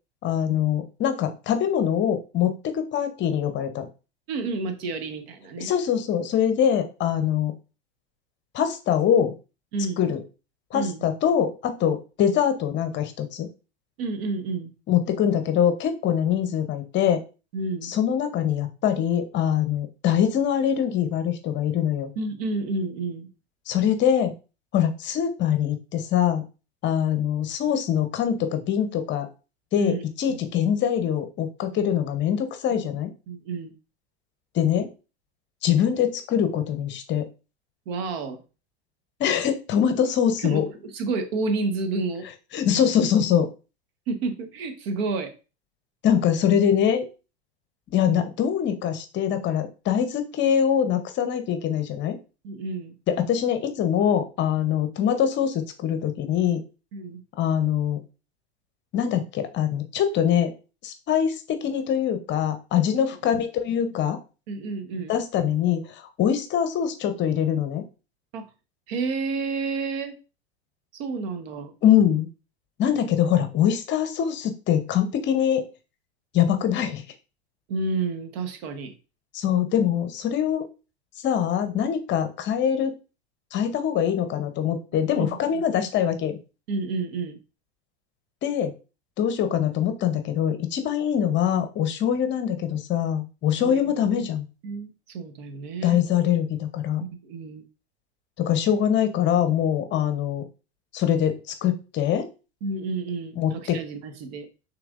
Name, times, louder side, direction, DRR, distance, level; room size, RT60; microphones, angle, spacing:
voice 1, 0.2-3.9 5.6-7.5 8.5-9.3 10.0-10.2 10.7-13.5 14.9-17.2 17.8-22.1 23.7-24.3 24.7-26.4 26.8-29.3 29.7-33.1 34.5-34.9 35.6-37.3 39.2-40.6 42.5-43.5 46.0-47.0 47.9-52.2 53.1-56.6 57.4-58.0 58.9-60.5 60.8-64.2 65.1-67.8 71.8-72.3 72.8-75.6 76.3-77.0 79.3-80.7 81.2-82.9 83.5-86.4 88.4-88.7 89.2-94.5 95.8-97.0 98.4-100.4 100.9-102.3 103.4-103.8, left 9 dB, 35° left, 9 dB, 0.7 m, -23 dB
voice 2, 4.3-5.7 9.7-10.0 10.7-11.0 14.0-14.7 17.5-17.9 22.2-23.3 29.8-30.0 30.3-30.4 33.3-33.7 37.9-38.4 40.4-42.3 44.1-45.3 52.4-52.9 56.9-57.2 62.9-63.0 63.3-63.4 64.5-65.1 68.3-68.4 68.9-70.2 70.9-71.7 77.7-78.9 85.2-85.3 85.5-85.6 86.7-87.4 93.6-94.3 94.6-96.0 97.0-97.6 102.6-104.5, right 3 dB, 65° right, 7 dB, 1.1 m, -30 dB
5.9 x 3.4 x 2.4 m, 0.32 s
hypercardioid pair, 100°, 33 cm